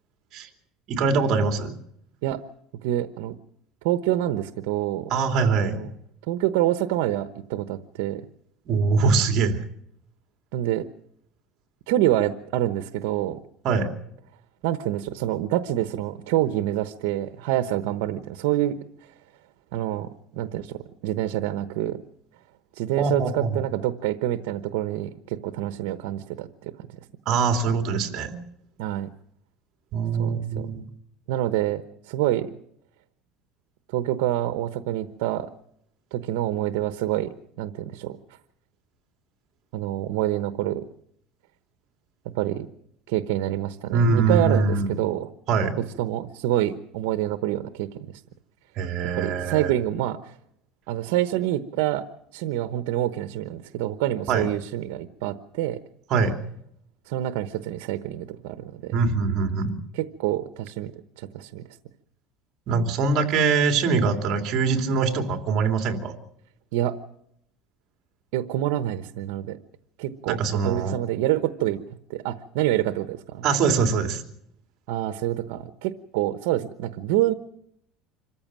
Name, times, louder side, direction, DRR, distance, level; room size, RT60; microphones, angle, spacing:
voice 1, 0.9-1.7 5.1-5.8 8.7-9.6 13.6-13.9 23.0-23.6 27.3-28.4 29.9-30.8 43.9-44.9 45.5-45.7 48.8-49.7 54.3-54.5 56.1-56.4 58.9-59.8 62.7-66.1 70.3-71.0 73.4-74.2, right 4 dB, 50° right, 5 dB, 2.8 m, -23 dB
voice 2, 2.8-3.3 3.8-5.1 5.6-5.9 6.3-8.2 10.5-10.8 11.9-13.4 14.6-18.7 19.7-22.0 22.8-26.7 28.8-29.1 30.2-30.7 31.3-32.5 33.9-35.5 36.1-37.3 37.6-38.2 39.7-40.8 42.3-42.7 43.1-45.3 46.0-48.1 49.2-50.3 50.9-52.0 52.3-55.8 57.1-59.0 59.9-60.9 61.2-61.6 66.7-67.0 68.3-69.6 70.0-70.4 70.6-71.8 72.1-73.4 74.9-77.3, right 13 dB, 80° right, 10 dB, 1.0 m, -26 dB
26.5 x 14.5 x 7.5 m, 0.74 s
cardioid pair, 140°, 0 cm